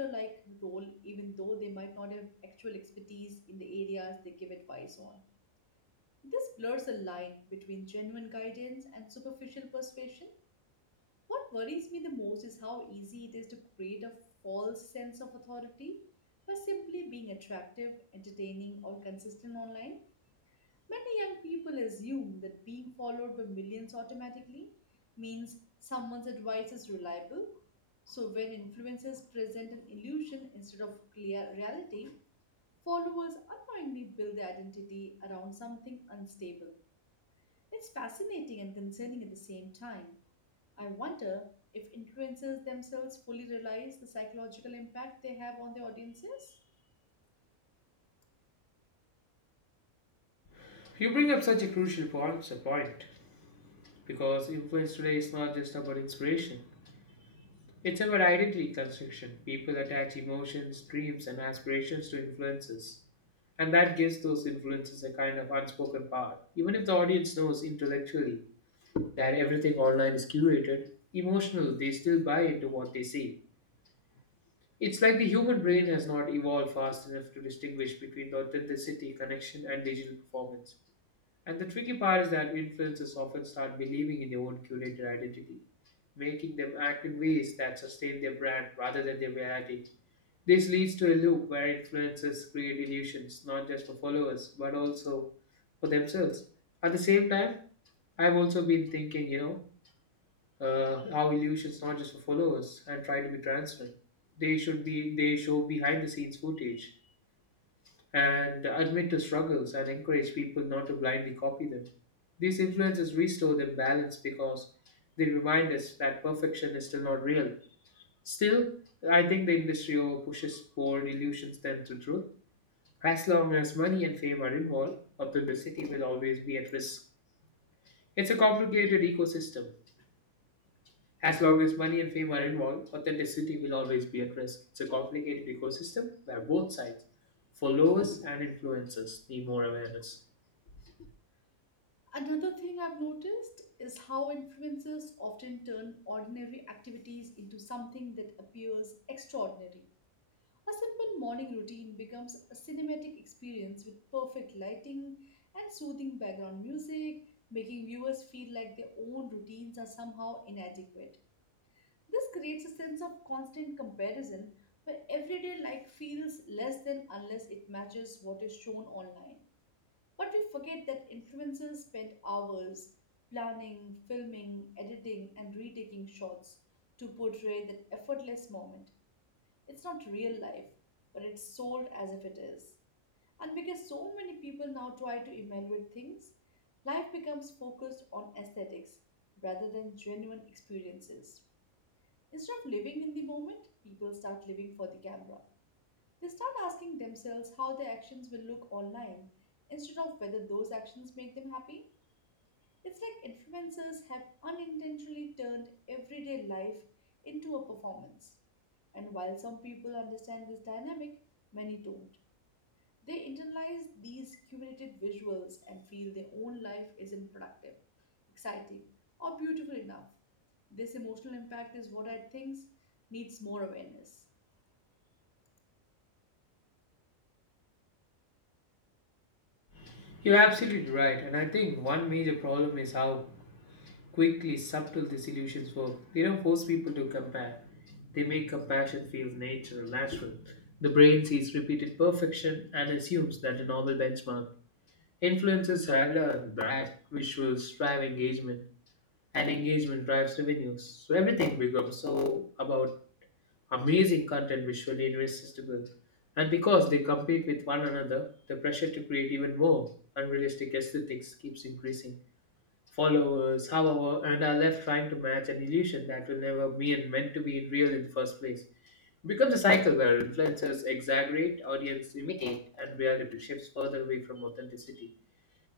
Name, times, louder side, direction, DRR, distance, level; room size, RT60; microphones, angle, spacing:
voice 1, 0.0-5.2 6.2-10.3 11.3-14.2 14.4-16.0 16.5-20.0 20.9-24.7 25.2-25.5 25.8-27.5 28.1-32.1 32.9-36.7 37.7-40.1 40.8-41.5 41.7-46.6 142.1-149.8 150.7-157.2 157.5-161.1 162.1-164.5 164.9-169.4 170.2-172.8 173.3-176.5 177.0-178.9 179.7-180.7 181.1-182.6 183.4-186.2 186.8-188.9 189.4-191.4 192.3-195.4 196.2-199.3 199.7-201.8 202.8-206.8 207.2-208.3 208.9-211.2 211.5-212.1 213.1-217.7 218.4-218.9 219.2-220.0 220.7-222.6 223.1-224.1, left 1 dB, 10° left, 6 dB, 1.2 m, -40 dB
voice 2, 50.6-53.0 54.1-56.6 57.8-63.0 63.6-68.4 68.9-70.9 71.1-73.3 74.8-80.6 81.5-85.6 86.2-89.8 90.5-95.3 95.8-96.4 96.8-97.6 98.2-99.6 100.6-103.9 104.4-106.9 108.1-111.9 112.4-114.7 115.2-117.5 118.3-118.7 119.0-122.2 123.0-127.0 128.2-129.7 131.2-136.9 137.6-140.2 229.8-233.5 234.1-237.6 237.9-240.6 240.8-244.4 245.2-248.6 249.3-252.9 253.7-255.9 256.4-259.9 260.2-262.1 263.0-268.6 269.2-275.1, left 3 dB, 60° left, 4 dB, 1.4 m, -30 dB
7.8 x 6.5 x 5.6 m, 0.40 s
omnidirectional pair, 1.4 m